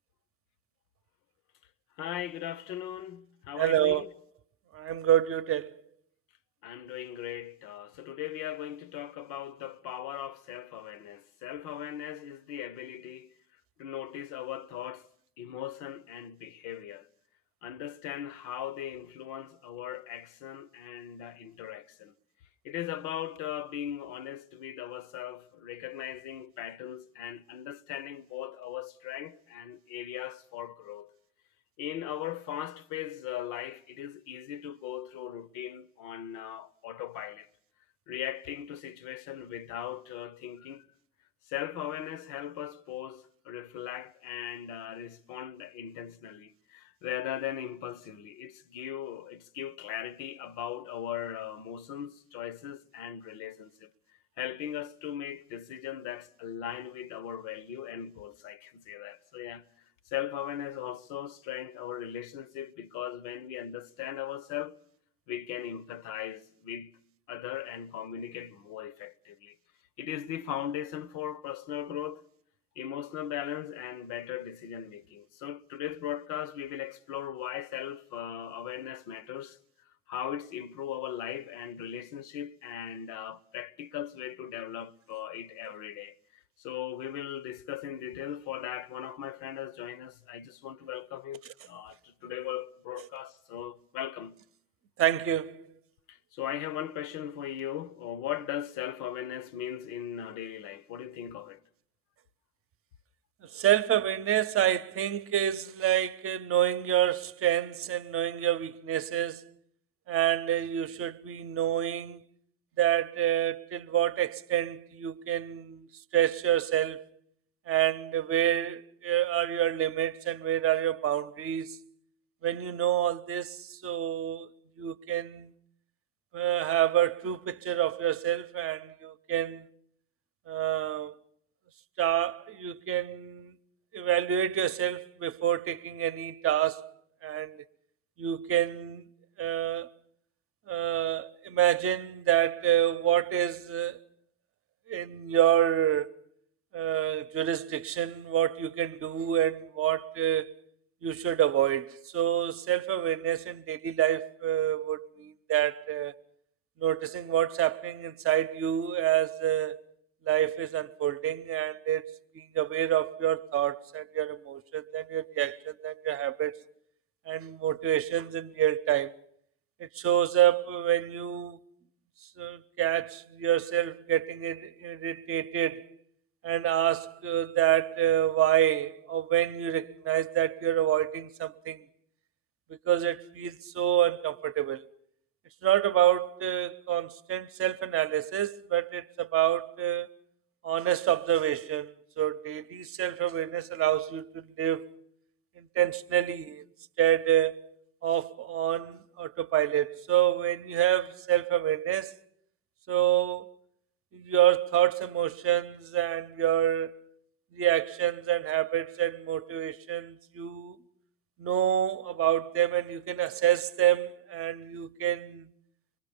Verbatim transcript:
Hi, good afternoon. How are you Hello, doing? I'm good. You tell. I'm doing great. Uh, so, today we are going to talk about the power of self awareness. Self awareness is the ability to notice our thoughts, emotion, and behavior, understand how they influence our action and uh, interaction. It is about uh, being honest with ourselves, recognizing patterns, and understanding both our strength and areas for growth. In our fast paced uh, life, it is easy to go through routine on uh, autopilot, reacting to situation without uh, thinking. Self awareness help us pause, reflect, and uh, respond intentionally rather than impulsively. It's give it's give clarity about our uh, emotions, choices, and relationship, helping us to make decisions that's aligned with our value and goals. I can say that. So yeah, self awareness also strengthens our relationship because when we understand ourselves, we can empathize with other and communicate more effectively. It is the foundation for personal growth, emotional balance, and better decision making. So, today's broadcast, we will explore why self uh, awareness matters, how it's improve our life and relationship, and uh, practical way to develop uh, it every day. So, we will discuss in detail. For that, one of my friend has joined us. I just want to welcome him uh, to today's broadcast. So, welcome. Thank you. So, I have one question for you. Uh, what does self awareness means in uh, daily life? What do you think of it? Self awareness, I think, is like uh, knowing your strengths and knowing your weaknesses, and uh, you should be knowing that uh, till what extent you can stretch yourself, and where uh, are your limits and where are your boundaries. When you know all this, so you can uh, have a true picture of yourself, and you can uh, start you can evaluate yourself before taking any task, and you can uh, uh, imagine that uh, what is uh, in your uh, jurisdiction, what you can do and what uh, you should avoid. So self-awareness in daily life uh, would mean that uh, noticing what's happening inside you as uh, life is unfolding, and it's being aware of your thoughts and your emotions and your reactions and your habits and motivations in real time. It shows up when you s- catch yourself getting ir- irritated and ask uh, that uh, why, or when you recognize that you're avoiding something because it feels so uncomfortable. It's not about uh, constant self analysis, but it's about uh, honest observation. So, daily self awareness allows you to live intentionally instead uh, of on autopilot. So, when you have self awareness, so your thoughts, emotions, and your reactions and habits and motivations, you know about them and you can assess them, and you can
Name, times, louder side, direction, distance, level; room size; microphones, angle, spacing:
voice 1, 2.0-4.1 6.6-13.3 13.8-15.1 15.4-17.1 17.6-22.1 22.6-31.1 31.8-37.5 38.1-40.8 41.5-53.9 54.4-59.6 60.1-64.7 65.3-66.9 67.3-69.5 70.0-72.2 72.8-79.6 80.1-86.1 86.6-94.4 96.1-101.6, left 11 dB, 60° left, 0.9 m, -38 dB
voice 2, 3.6-4.0 4.7-5.7 95.0-95.6 103.4-109.4 110.1-112.2 112.8-115.9 116.1-117.0 117.7-121.8 122.4-124.5 124.8-125.5 126.3-129.6 130.5-131.1 132.0-133.6 133.9-136.9 137.2-137.6 138.2-139.0 139.4-139.9 140.7-144.0 144.9-146.1 146.7-150.6 151.0-156.1 156.8-159.8 160.2-166.5 167.3-169.1 169.8-171.6 172.4-175.9 176.4-181.8 182.7-184.9 185.6-190.1 190.6-194.9 195.6-196.6 197.0-197.6 198.0-202.1 202.9-203.5 204.1-207.0 207.5-210.8 211.4-215.5, right 12 dB, 40° right, 0.9 m, -27 dB
25.0 x 21.0 x 7.0 m
hypercardioid pair, 60°, 35 cm